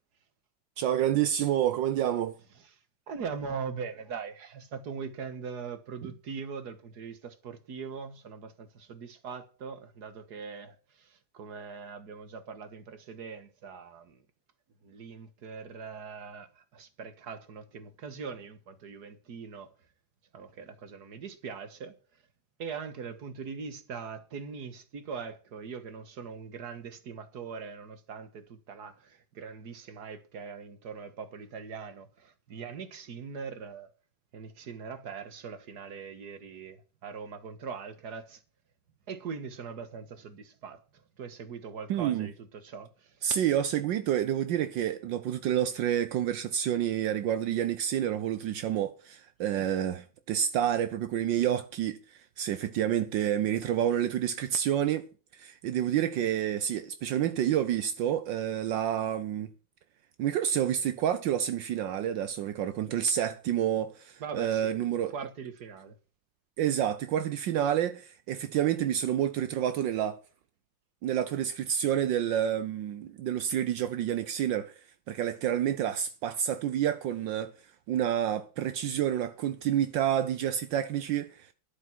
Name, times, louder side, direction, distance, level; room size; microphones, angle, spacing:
voice 1, 0.8-2.4 41.9-42.3 43.2-55.0 55.3-59.5 60.2-65.1 66.6-70.2 71.0-74.7 75.1-77.5 77.9-81.5, right 10 dB, 75° right, 1.4 m, -29 dB
voice 2, 3.1-14.3 14.8-19.7 20.3-22.0 22.6-33.9 34.3-38.4 39.1-43.2 49.5-49.7 64.2-64.8 65.1-66.0, right 6 dB, 55° right, 1.8 m, -41 dB
11.0 x 8.2 x 6.1 m
omnidirectional pair, 2.1 m